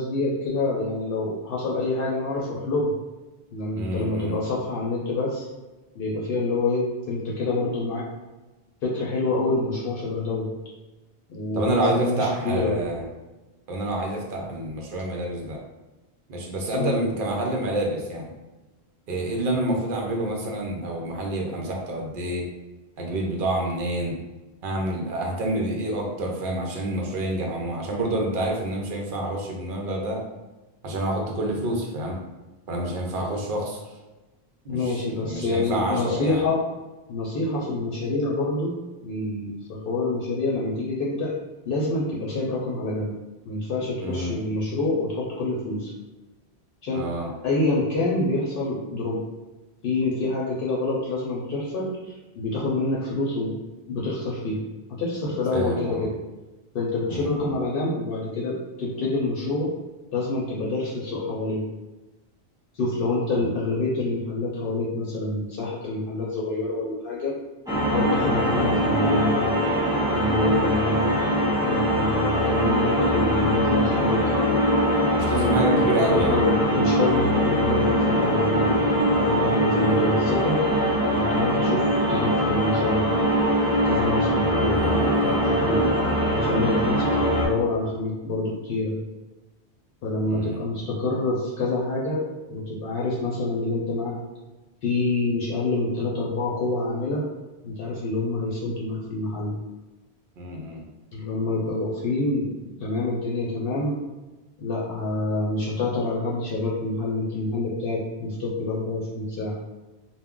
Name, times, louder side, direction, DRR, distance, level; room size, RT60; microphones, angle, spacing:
voice 1, 0.0-2.9 3.5-5.5 6.0-8.1 8.8-10.5 11.3-12.7 16.7-17.0 34.7-36.6 37.1-38.8 39.0-41.3 41.7-43.1 43.4-45.9 46.8-47.0 47.4-49.2 49.8-53.5 53.9-54.6 54.9-56.1 56.7-59.7 60.1-61.6 62.7-67.4 67.9-69.6 70.1-71.1 71.6-74.4 76.1-78.7 79.2-80.6 81.1-83.1 83.8-86.0 86.3-88.9 90.0-92.2 92.5-94.2 94.8-97.2 97.6-99.6 101.1-102.5 102.8-104.0 104.6-109.6, left 2 dB, 65° left, -4 dB, 0.7 m, -27 dB
voice 2, 3.8-4.4 11.5-13.0 13.7-15.6 16.3-18.3 19.1-22.5 23.0-24.2 24.6-30.2 30.8-32.2 32.7-33.8 34.6-36.4 44.0-44.3 46.9-47.3 55.5-56.1 57.1-57.5 63.3-63.5 75.1-76.4 79.8-80.0 84.7-85.9 90.3-90.6 100.4-100.8, right 1 dB, 60° right, 0 dB, 0.7 m, -28 dB
sound 1, 67.7-87.5, equal, 5° right, 0.5 m, -22 dB
2.2 x 2.0 x 3.6 m, 1.1 s
omnidirectional pair, 1.1 m